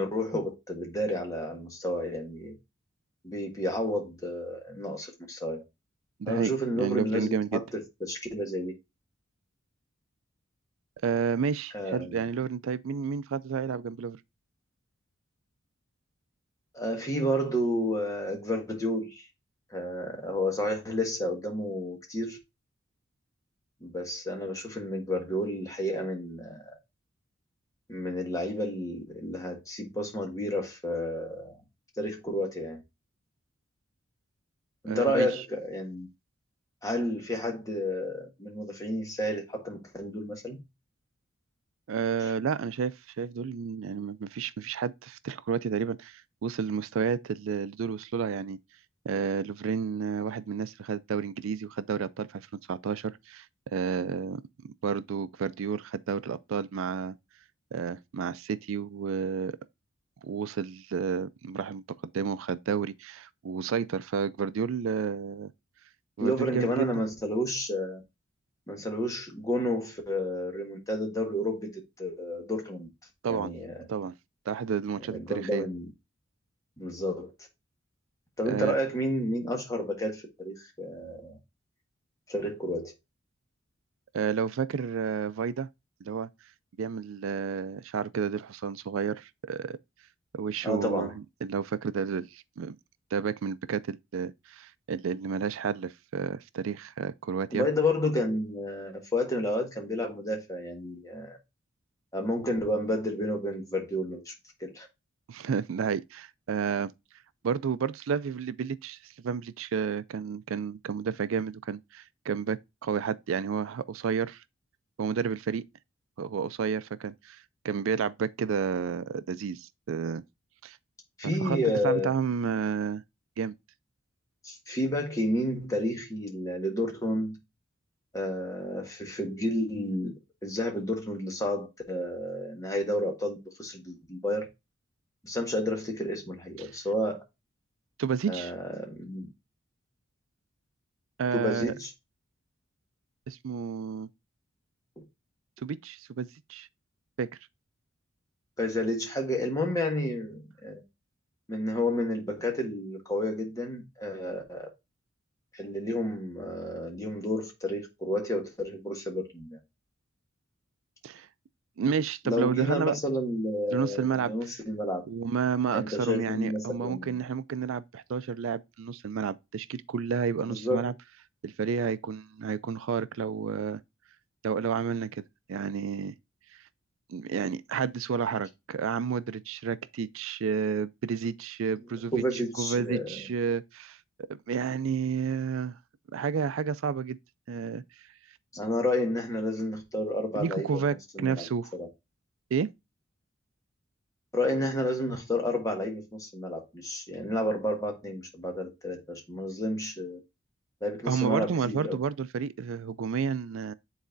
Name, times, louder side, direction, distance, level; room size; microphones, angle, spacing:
voice 1, 0.0-2.5 3.2-5.6 6.3-8.7 11.7-12.2 16.7-19.3 19.7-22.4 23.8-26.7 27.9-31.6 32.0-32.8 34.8-36.1 36.8-40.6 42.2-42.3 66.2-68.0 68.7-71.7 72.0-72.9 73.3-73.8 75.1-75.9 76.8-77.3 78.4-81.4 82.3-82.9 90.6-91.1 97.5-101.4 102.1-104.3 104.6-104.9 121.2-122.1 124.4-127.4 128.1-130.1 130.4-134.5 135.2-137.2 138.3-139.3 141.3-141.9 148.6-150.8 151.5-154.7 155.5-159.6 162.2-165.0 165.7-167.1 170.5-170.9 182.1-183.2 188.5-190.8 191.1-191.5 191.7-191.9 194.3-200.2 200.8-202.0, left 1 dB, 15° left, 1.4 m, -31 dB
voice 2, 6.2-7.6 11.0-14.2 34.9-35.3 41.9-48.6 49.1-53.5 53.7-54.4 54.8-57.1 57.7-59.6 60.2-61.8 62.1-65.5 66.2-66.9 73.2-73.5 73.9-74.1 74.5-75.6 78.5-78.7 84.1-85.7 86.0-86.3 86.8-89.8 90.3-92.8 93.1-97.7 105.3-106.9 107.4-114.4 115.0-115.6 116.2-120.2 120.6-120.8 121.2-121.6 121.8-123.0 123.4-123.5 136.6-136.7 138.0-138.5 141.2-141.7 143.3-144.1 145.6-146.7 147.2-147.3 161.0-161.3 161.8-163.0 163.7-164.3 165.1-170.9 171.4-173.8 174.4-175.2 175.5-176.1 177.1-182.1 182.6-184.0 184.3-185.8 186.1-187.2 187.5-187.8 190.4-191.7 192.5-192.7 201.1-203.7, right 6 dB, 90° right, 0.4 m, -31 dB
9.5 x 4.1 x 2.5 m
head